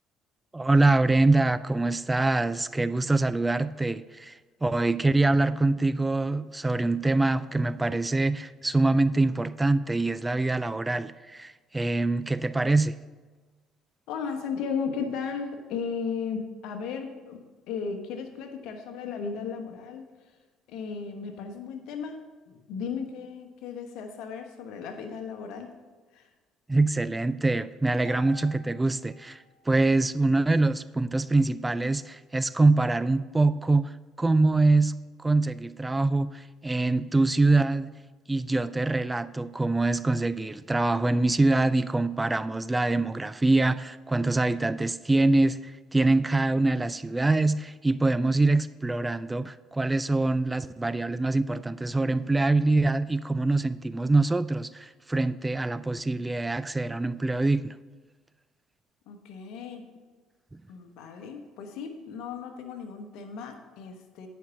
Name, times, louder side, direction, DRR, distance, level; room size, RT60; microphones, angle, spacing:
voice 1, 0.5-12.9 26.7-33.9 34.2-38.0 38.3-57.7, right 2 dB, 15° right, 15 dB, 0.3 m, -24 dB
voice 2, 14.1-17.4 17.7-20.0 20.7-22.2 22.5-25.7 26.1-26.3 59.1-59.8 60.7-64.3, left 6 dB, 70° left, 5 dB, 1.1 m, -35 dB
Harp, 28.0-29.9, right 2 dB, 70° right, 2.1 m, -50 dB
9.7 x 5.5 x 5.7 m, 1.3 s
hypercardioid pair, 65°, 0 cm